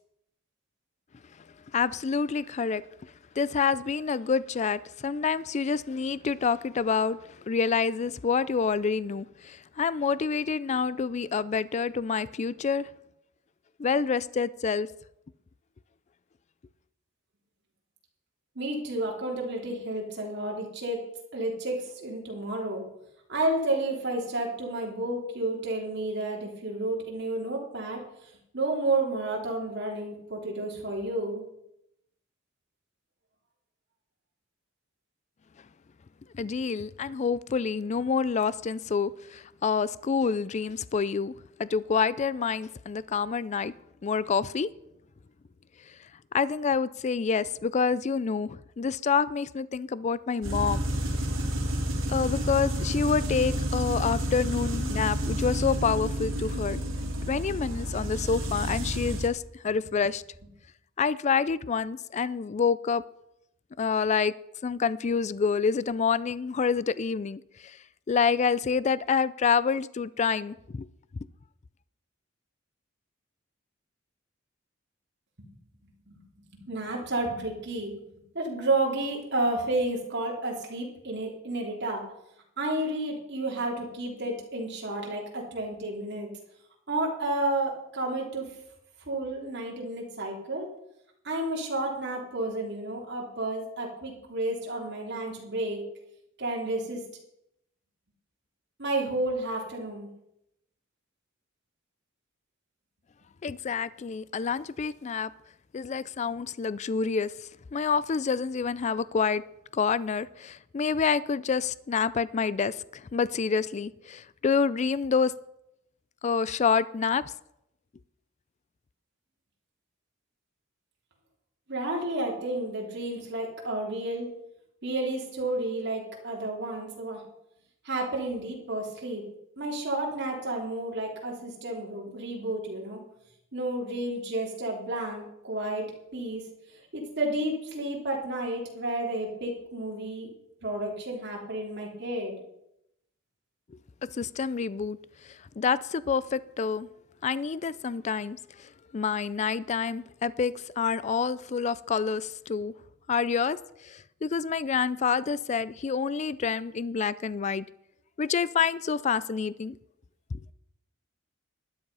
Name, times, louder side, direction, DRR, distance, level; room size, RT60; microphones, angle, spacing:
voice 1, 1.7-2.8 3.4-12.9 13.8-14.9 36.3-41.3 41.6-43.7 44.0-44.7 46.3-50.9 52.1-56.8 57.2-60.2 61.0-63.0 63.8-64.3 64.6-67.8 68.1-70.9 103.4-105.3 105.7-109.4 109.7-115.3 116.2-117.2 144.1-145.0 145.2-146.9 147.2-152.7 153.1-153.6 153.8-157.7 158.2-159.8 160.3-160.4, left 5 dB, 35° left, 19 dB, 0.4 m, -27 dB
voice 2, 18.5-21.0 21.3-22.8 23.3-28.0 28.5-31.4 76.1-76.2 76.6-77.9 78.3-82.0 82.6-86.3 86.9-88.5 89.0-90.7 91.2-95.8 96.4-97.0 98.8-100.1 121.7-124.3 124.8-127.2 127.8-129.2 129.6-133.0 133.5-135.9 136.1-136.4 136.9-140.3 140.6-142.3, right 2 dB, 60° right, -1 dB, 3.4 m, -31 dB
sound 1, 50.4-59.3, equal, 80° right, 2.7 m, -30 dB
12.5 x 9.9 x 5.5 m, 0.81 s
head